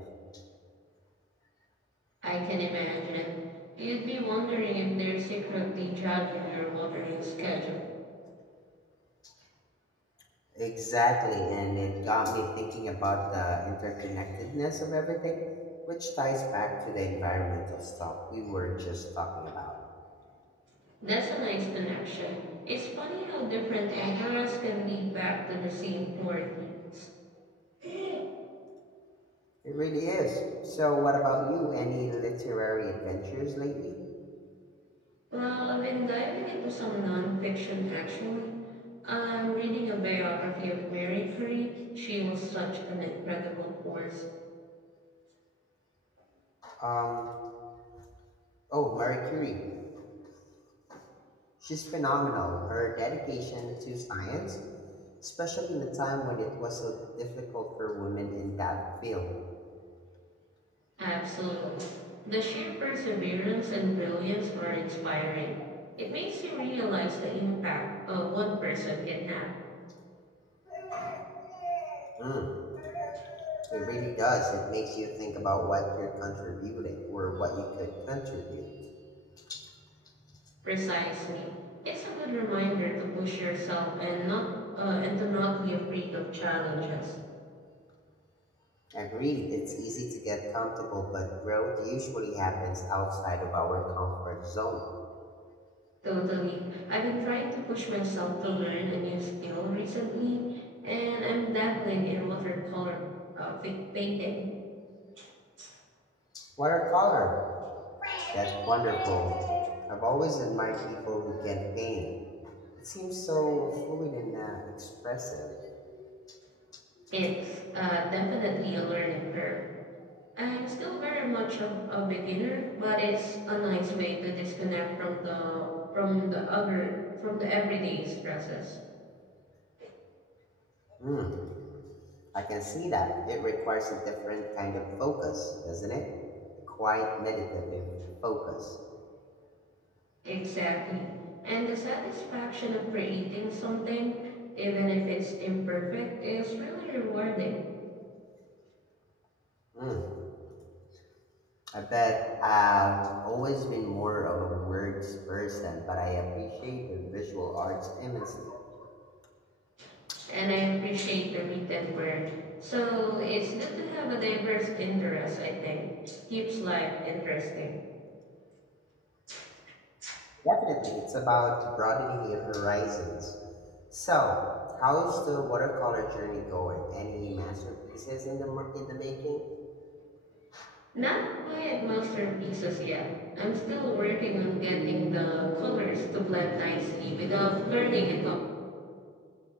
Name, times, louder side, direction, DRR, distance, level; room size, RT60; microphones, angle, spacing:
voice 1, 2.2-7.9 21.0-27.1 27.8-28.3 35.3-44.2 61.0-65.7 66.0-69.6 70.9-71.2 80.6-87.2 96.0-103.1 103.3-104.5 105.2-105.3 105.6-105.8 108.2-108.3 117.1-119.7 120.4-128.8 129.8-129.9 140.2-147.7 159.8-167.8 169.3-169.7 170.0-170.2 180.9-188.3, equal, 80° right, -3 dB, 3.3 m, -32 dB
voice 2, 10.5-15.4 15.9-19.8 29.6-34.0 46.6-47.3 48.7-49.6 50.9-51.0 51.6-54.6 55.2-59.3 61.3-61.4 66.6-66.7 70.7-78.7 79.5-79.7 88.9-94.8 106.3-107.3 108.0-112.1 112.8-116.1 117.0-117.1 127.3-127.4 131.0-131.3 132.3-136.0 136.7-137.9 138.2-138.8 149.7-150.0 151.7-158.9 170.4-173.3 173.9-174.4 174.8-179.4 180.5-180.8, equal, 20° left, -1 dB, 1.7 m, -31 dB
23.0 x 8.3 x 4.2 m, 2.1 s
head